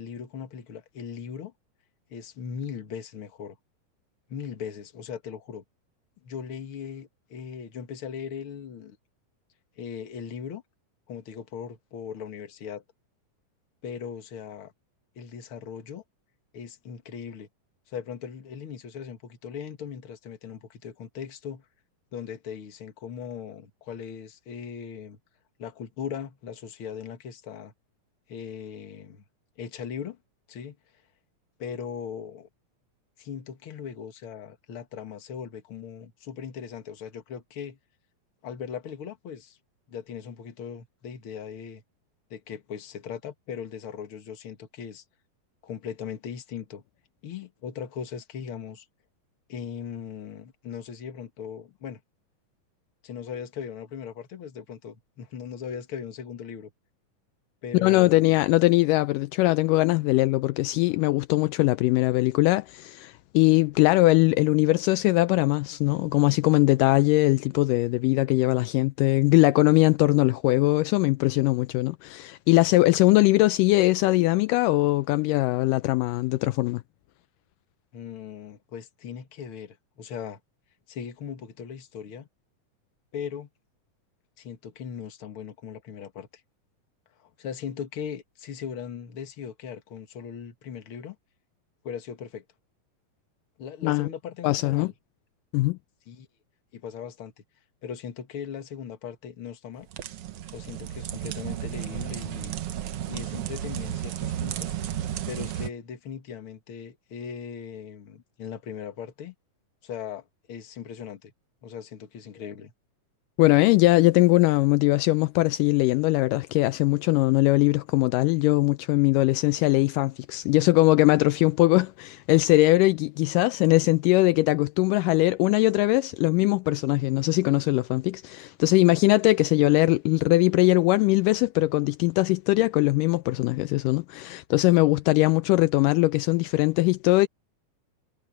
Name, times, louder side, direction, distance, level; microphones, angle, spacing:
voice 1, 0.0-1.5 2.1-3.6 4.3-5.6 6.2-9.0 9.8-10.6 11.1-12.8 13.8-14.7 15.2-16.0 16.5-17.5 17.9-21.7 22.1-25.2 25.6-27.7 28.3-29.2 29.6-30.2 30.5-30.8 31.6-32.5 33.2-37.8 38.4-39.6 39.9-41.8 42.3-45.0 45.6-46.8 47.2-48.9 49.5-52.0 53.0-56.7 57.6-58.4 77.9-80.4 80.9-82.3 83.1-83.5 84.4-86.4 87.2-91.2 91.8-92.4 93.6-94.9 96.1-96.3 96.7-97.3 97.8-99.9 100.5-102.6 103.1-104.7 105.3-109.3 109.8-111.3 111.6-112.7, left 7 dB, 45° left, 2.2 m, -38 dB
voice 2, 57.8-76.8 93.8-94.1 94.4-94.9 95.5-95.8 113.4-137.3, left 19 dB, 80° left, 2.1 m, -21 dB
sound 1, 99.8-105.7, right 11 dB, 70° right, 1.4 m, -33 dB
omnidirectional pair, 3.9 m